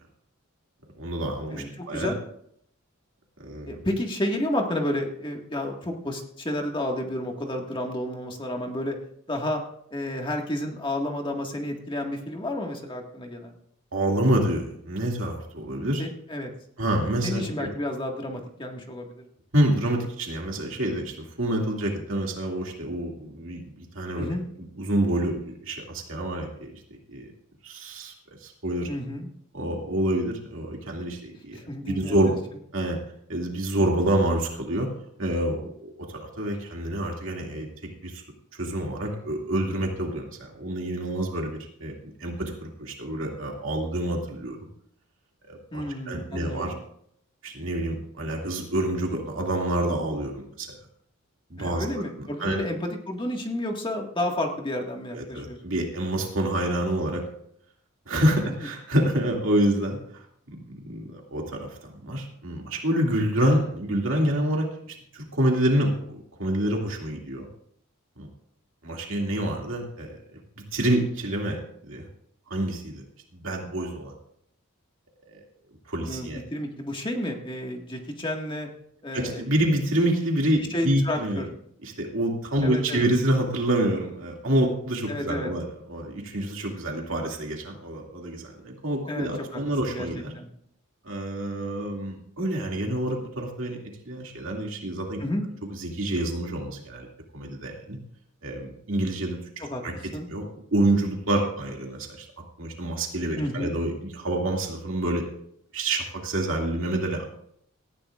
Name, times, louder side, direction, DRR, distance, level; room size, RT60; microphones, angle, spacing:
voice 1, 1.0-2.1 3.4-3.8 13.9-16.0 16.8-17.7 19.5-24.4 24.8-26.8 27.1-27.3 27.6-28.1 28.4-28.9 29.5-32.3 32.7-33.0 33.3-34.9 35.2-38.2 38.5-44.6 45.5-46.7 47.4-50.7 51.5-51.9 52.4-52.7 55.1-57.2 58.1-60.2 60.5-61.7 62.0-64.7 65.1-67.5 68.2-68.3 68.8-70.4 70.7-72.1 72.5-73.0 73.3-74.1 75.3-75.4 75.9-76.4 79.1-81.4 81.8-90.3 91.0-93.8 94.1-95.2 95.7-97.1 97.3-98.0 98.4-99.9 100.3-102.3 102.6-105.2 105.7-107.3, right 1 dB, 65° right, 0 dB, 2.4 m, -27 dB
voice 2, 1.5-2.2 3.7-9.0 9.3-9.6 9.9-13.5 16.0-16.5 17.2-19.2 24.2-24.4 28.9-29.3 31.5-32.4 45.7-46.8 51.6-55.6 76.0-78.7 79.0-79.4 80.7-81.5 82.6-83.1 85.1-85.5 89.1-89.6 89.9-90.1 90.3-90.5 95.2-95.5 99.6-99.8 100.1-100.3 103.4-103.7, left 1 dB, 25° left, 2 dB, 1.8 m, -31 dB
18.5 x 13.5 x 2.5 m, 0.69 s
head